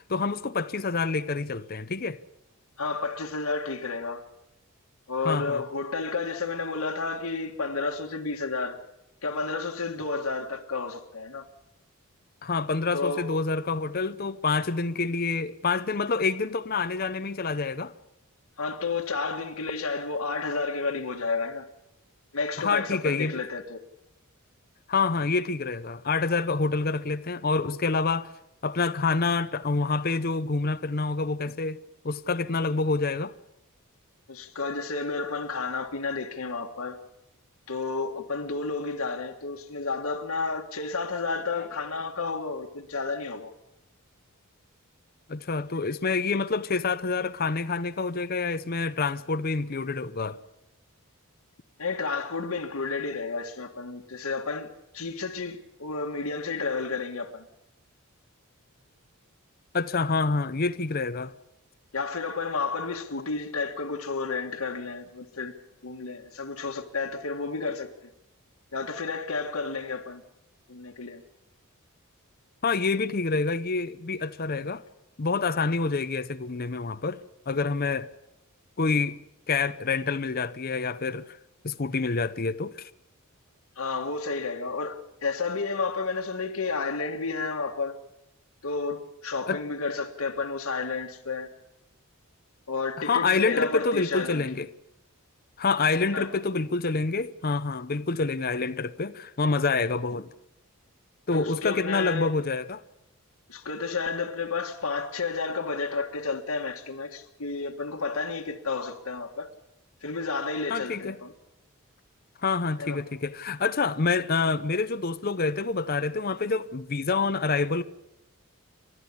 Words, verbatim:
तो हम उसको पच्चीस हजार लेकर ही चलते हैं, ठीक है। हाँ, पच्चीस हजार ठीक रहेगा। हाँ और हाँ। होटल का जैसे मैंने बोला था कि पंद्रह सौ से बीस हजार, क्या पंद्रह सौ से दो हजार तक का हो सकता है ना? हाँ, पंद्रह तो सौ से दो हजार का होटल, तो पाँच दिन के लिए, पाँच दिन मतलब एक दिन तो अपना आने जाने में ही चला जाएगा। हाँ, तो चार दिन के लिए शायद वो आठ हजार के करीब हो जाएगा, है ना? मैक्स टू हाँ मैक्स ठीक है अपन ये। देख लेते हैं तो। हाँ हाँ, ये ठीक रहेगा, आठ हजार का होटल का रख लेते हैं। और उसके अलावा अपना खाना, वहां पे जो घूमना फिरना होगा वो कैसे, उसका कितना लगभग हो जाएगा। उसका जैसे अगर अपन खाना पीना देखें वहां पर, तो अपन दो लोग ही जा रहे हैं, तो उसमें ज्यादा अपना छह सात हजार तक खाना का होगा, और कुछ ज्यादा नहीं होगा। अच्छा, तो इसमें ये मतलब छः सात हजार खाने खाने का हो जाएगा, या इसमें ट्रांसपोर्ट भी इंक्लूडेड होगा। नहीं, ट्रांसपोर्ट भी इंक्लूडेड ही रहेगा इसमें। अपन जैसे अपन चीप से चीप मीडियम से ही ट्रेवल करेंगे अपन। अच्छा हाँ हाँ, ये ठीक रहेगा। या फिर अपन वहां पर भी स्कूटी टाइप का कुछ और रेंट कर लें और फिर घूम लें, ऐसा कुछ हो सकता है तो फिर वो भी कर सकते हैं। या तो फिर एक कैब कर लेंगे अपन घूमने के लिए। हाँ, ये भी ठीक रहेगा, ये भी अच्छा रहेगा। बहुत आसानी हो जाएगी ऐसे घूमने में वहां पर, अगर हमें कोई कैब रेंटल मिल जाती है या फिर स्कूटी मिल जाती है तो। हाँ, वो सही रहेगा। और ऐसा भी है वहां पर, मैंने सुना है कि आइलैंड भी है वहां पर, तो अ- शॉपिंग भी कर सकते हैं अपन उस आइलैंड्स पे। और हाँ, टिकट्स भी आइलैंड लेना ट्रिप पे तो पड़ती है बिल्कुल शायद उनकी। चलेंगे। हाँ, है आइलैंड ना? ट्रिप पे तो बिल्कुल चलेंगे। हाँ हाँ, बिल्कुल चलेंगे आइलैंड ट्रिप पे, वहाँ मजा आएगा बहुत। तो तो उसके उसका अपने, कितना लगभग हो जाएगा। उसके तो शायद अपने पास पाँच छह हजार का बजट रख के चलते हैं मैक्स टू मैक्स, क्योंकि अपन को पता नहीं है कितना हो सकता है वहां पर। फिर भी ज्यादा ही ले हाँ चलते ठीक हैं है। अपन। हाँ हाँ है ठीक है ना? ठीक है। अच्छा, मैं अ, मेरे जो दोस्त लोग गए थे वो बता रहे थे वहां पे जब वीजा ऑन अराइवल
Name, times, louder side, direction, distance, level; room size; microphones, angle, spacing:
voice 1, 0.1-2.2 5.2-5.6 12.4-17.9 22.6-23.4 24.9-28.3 28.6-31.8 32.0-33.3 41.5-41.7 45.3-50.4 59.7-61.3 72.6-74.8 75.2-78.1 78.8-79.2 79.5-81.4 81.6-82.9 89.5-89.6 93.0-94.7 95.6-100.3 101.3-102.8 110.7-111.2 112.4-117.8, left 4 dB, 45° left, 0.7 m, -27 dB
voice 2, 2.8-4.3 5.1-8.8 9.2-11.4 12.9-13.3 18.6-21.7 22.3-23.8 34.3-37.0 37.7-43.5 51.8-57.5 61.9-65.6 65.8-67.9 68.7-70.2 70.7-71.2 83.8-87.9 88.6-91.5 92.7-94.4 96.1-96.3 101.3-102.3 103.5-109.5 110.0-111.3 112.8-113.0, left 4 dB, 75° left, 1.6 m, -31 dB
29.5 x 12.5 x 8.5 m
head